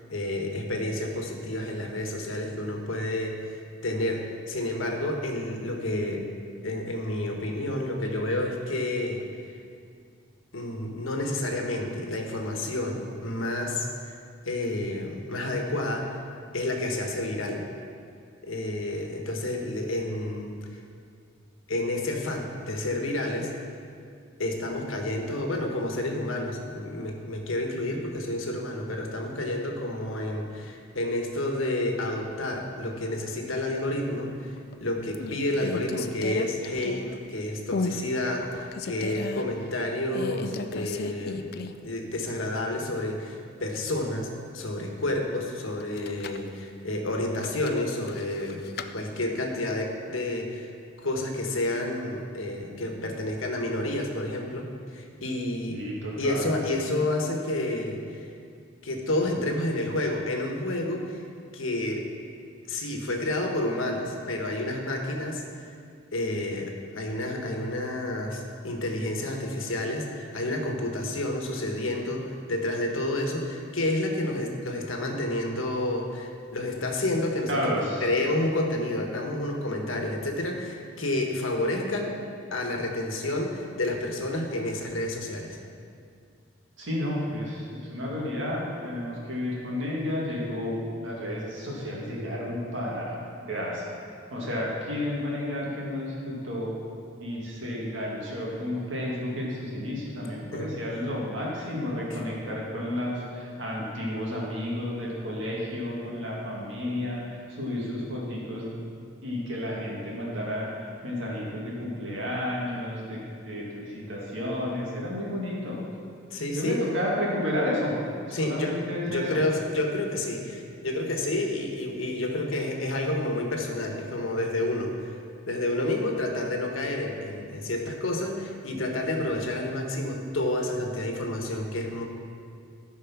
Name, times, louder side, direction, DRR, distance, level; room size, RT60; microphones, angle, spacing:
voice 1, 0.1-6.3 6.6-9.3 10.5-14.2 14.4-16.2 16.5-17.6 18.4-20.6 21.7-23.5 24.4-41.5 41.8-44.3 44.5-48.6 48.9-50.7 51.0-54.7 54.9-55.8 56.2-58.3 58.8-61.2 61.5-62.1 62.7-65.4 66.1-77.6 78.0-82.2 82.5-85.6 100.5-100.7 116.3-116.8 118.3-125.2 125.5-132.0, left 1 dB, 90° left, 2 dB, 1.3 m, -30 dB
sound 1, 34.3-34.7 35.1-37.3 37.7-38.0 38.4-39.4 40.1-41.9 42.2-42.3 45.8-46.5 47.4-48.9, left 4 dB, 50° left, 0.4 m, -34 dB
voice 2, 55.7-56.6 77.5-78.1 86.8-93.8 94.3-96.7 97.2-108.8 109.2-115.8 116.6-117.9 118.3-119.4, left 1 dB, 75° right, -4 dB, 2.2 m, -31 dB
14.0 x 4.8 x 6.0 m, 2.3 s
head